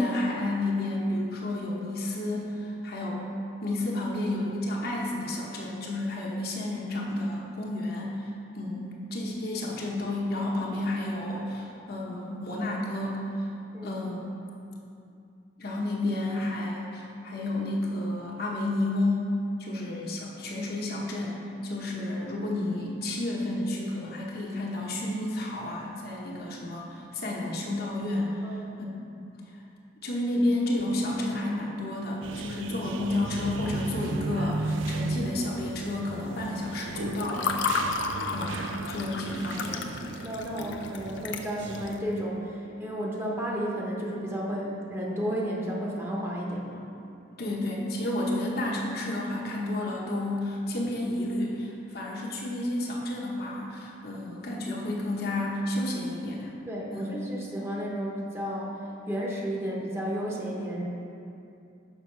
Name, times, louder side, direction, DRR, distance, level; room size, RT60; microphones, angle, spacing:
voice 1, 0.0-3.2 3.6-8.3 8.5-13.2 13.8-14.4 15.6-19.3 19.6-29.2 30.0-37.8 38.3-38.6 38.9-40.0 47.4-56.5 56.9-57.1, left 1 dB, 55° left, -3 dB, 1.0 m, -31 dB
voice 2, 28.4-28.8 40.2-46.8 56.7-58.7 59.1-60.8, equal, 15° right, -4 dB, 1.0 m, -32 dB
sound 1, 32.2-42.0, right 3 dB, 80° right, 0.4 m, -35 dB
Water / Fill (with liquid), 36.8-41.9, left 4 dB, 70° left, 0.5 m, -32 dB
6.9 x 5.7 x 4.5 m, 2.6 s
head